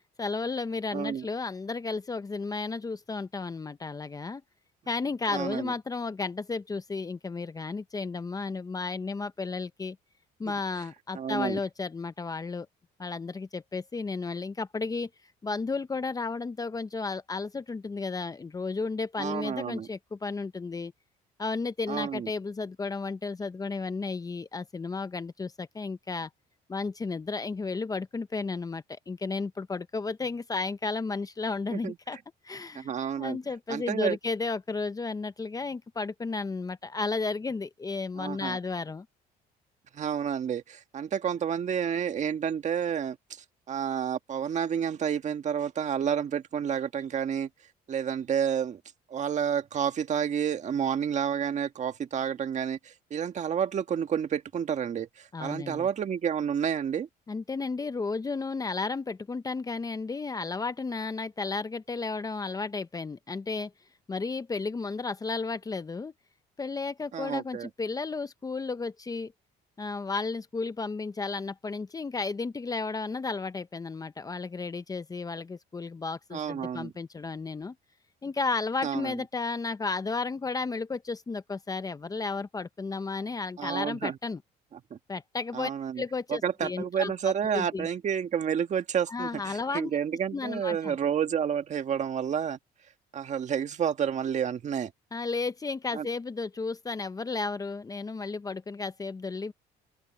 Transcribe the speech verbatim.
సెలవుల్లో అవును. మీరన్నట్లు అందరూ కలిసి ఒక సినిమా అయినా చూస్తూ ఉంటామనమాట అలాగా. కానీ ఇంక ఆ రోజు అవునండి. మాత్రం ఒక గంట సేపు చూసి, "ఇంక మీరు కానిచ్చేయండమ్మా" అని మా ఆయన్ని, మా పిల్లలకి, మా అత్త వాళ్ళు అవునండి. వచ్చారనమాట వాళ్ళు. వాళ్ళందరికీ చెప్పేసి నేను మళ్ళీ ఇంక అప్పటికి బంధువులు కూడా రావడంతో కొంచెం అల అలసటుంటుంది గదా! రోజు ఉండే పని మీద అవునవును. కొంచెం ఎక్కువ పనుంటుంది. అవన్నీ తిన్నాక అవును. టేబుల్ సర్దుకోవడం, వంటలు సర్దుకోవడం ఇవన్నీ అయ్యి, ఆ సినిమా ఒక గంట చూసాక ఇంకా మంచి నిద్ర. ఇంక వెళ్లి పడుకుండిపోయాననమాట. ఇంక నేనిప్పుడు పడుకోపోతే ఇంక సాయంకాలం మనిషిలా ఉండనింకా అని అవునండి. చెప్పేసి అంటే దొరికేదే ఒక్కరోజు అన్నట్లుగా ఇంక పడుకున్నాననమాట. అలా జరిగింది. ఏ మొన్న ఆహా! ఆదివారం. అవునండి. అంటే కొంతమంది ఏంటంటే ఆహ్, పవర్ నాపింగ్ అంతా అయిపోయిన తర్వాత అలారం పెట్టుకొని లెగటం కానీ, లేదంటే వాళ్ళ కాఫీ తాగి మార్నింగ్ లేవగానే కాఫీ తాగటం గానీ, ఇలాంటి అలవాట్లు కొన్ని కొన్ని పెట్టుకుంటారండి. అలాంటి అవునండి. అలవాట్లు మీకేమన్నా ఉన్నాయండి? అంటేనండి రోజును నేను అలారం పెట్టుకుంటాను కానీ అండి, అలవాటున నాకు తెల్లారగట్టే లేవడం అలవాటయిపోయింది. అంటే మరీ పెళ్ళికి ముందర అసలు అలవాటు లేదు. పెళ్ళయ్యాక ఆ! కూడా ఓకే. కొంచెం పిల్లలు స్కూల్లోకొచ్చి ఆహ్, వాళ్ళని స్కూలుకి పంపించాలన్నప్పటి నుంచి ఇంక ఐదుకి లేవడం అన్నది అలవాటయిపోయిందనమాట. వాళ్ళకి రెడీ చేసి, వాళ్ళకి స్కూలుకి బాక్సులు సర్ది అవునవును. పంపించడం అన్నీను. ఇంకా ఆ అలవాటు అవునండి. మీదట నాకు ఆదివారం కూడా మెలుకువొచ్చేస్తుంది ఒక్కోసారి. ఎవరు లేవరు పడుకుందామా అని ఇంక అలారం అవును. పెట్టను. పెట్టకపోయినా అవునండి. ఒకవేళ మెలుకువొచ్చేస్తుంది. ఏంట్రా పెట్టకపోయినా సరే, బాబు ఆ ఇది టైంకి ఇంక ఆ! మెలుకువొచ్చేస్తుంది. ఇంకెందుకంటే అలవాటొచ్చేస్తుందనమాట. రోజు అలవాటయిపోవడం వల్ల అసలు లెగిసిపోతారు మళ్ళీ వెంటనే. ఆ! లేచి అద్ ఇంకాసేపు దో చూస్తాను ఎవ్వరు లేవరు. నేను మళ్ళీ పడుకొని కాసేపు దొర్లి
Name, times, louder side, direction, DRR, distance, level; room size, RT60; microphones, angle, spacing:
voice 1, 0.2-4.4 4.9-10.0 10.4-12.7 13.0-15.1 15.4-20.9 21.4-26.3 26.7-32.2 32.4-32.9 33.2-39.1 55.3-55.9 57.3-63.7 64.1-66.1 66.6-69.3 69.8-77.7 78.2-84.4 85.1-85.7 86.0-87.1 87.5-87.9 89.1-89.9 90.3-91.0 95.1-99.5, left 4 dB, 20° left, 0.8 m, -33 dB
voice 2, 0.9-1.2 5.3-5.7 10.4-10.5 11.1-11.6 19.2-19.9 21.9-22.3 31.7-31.9 32.7-33.4 33.7-34.2 38.2-38.6 39.9-43.2 43.7-47.5 47.9-48.8 49.1-57.1 67.1-67.7 76.3-76.9 78.8-79.1 83.6-84.2 84.7-85.0 85.5-86.0 86.3-92.6 93.1-94.9 95.9-96.1, right 8 dB, 45° right, 1.6 m, -30 dB
open air
cardioid pair, 110°, 17 cm